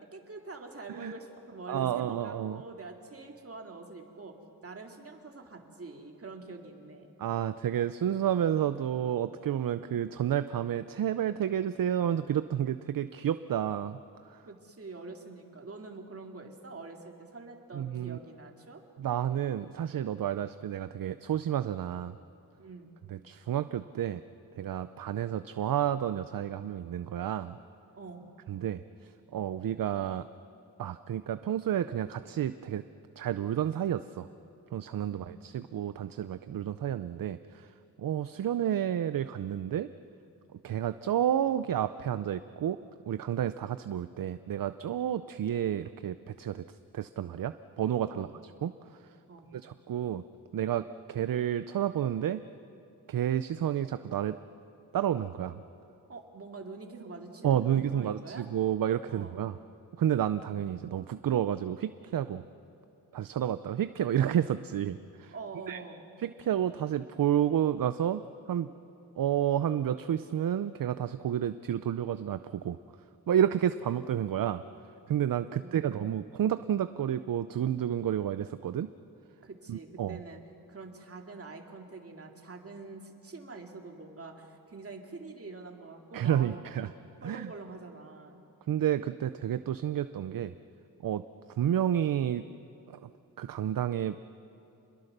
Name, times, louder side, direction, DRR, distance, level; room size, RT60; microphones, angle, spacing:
voice 1, 0.1-7.1 14.5-18.8 22.6-22.9 27.9-28.3 35.1-35.3 48.1-48.3 49.3-49.5 56.1-58.5 59.1-59.5 65.3-66.1 75.5-76.2 79.4-80.4 80.7-86.6 87.2-88.4, right 3 dB, 40° right, 3 dB, 2.4 m, -45 dB
voice 2, 1.7-2.6 7.2-14.0 14.3-14.4 17.7-18.2 19.0-22.1 23.1-24.2 24.5-27.6 28.5-28.8 29.3-30.2 30.8-32.8 33.2-34.3 34.7-37.7 38.0-39.9 40.6-42.8 43.1-46.6 46.9-48.3 48.6-48.7 49.5-50.2 50.5-52.4 53.1-54.3 54.9-55.6 57.4-59.6 60.0-62.4 63.1-65.3 65.7-65.8 66.2-68.2 68.5-68.7 69.2-72.8 73.3-74.6 75.1-78.9 79.7-80.2 86.1-86.9 87.2-87.5 88.7-90.5 91.0-91.2 91.6-92.4 92.9-93.1 93.4-94.2, right 10 dB, 60° right, 12 dB, 0.6 m, -30 dB
27.0 x 21.5 x 6.7 m, 2.7 s
wide cardioid pair, 120°, 37 cm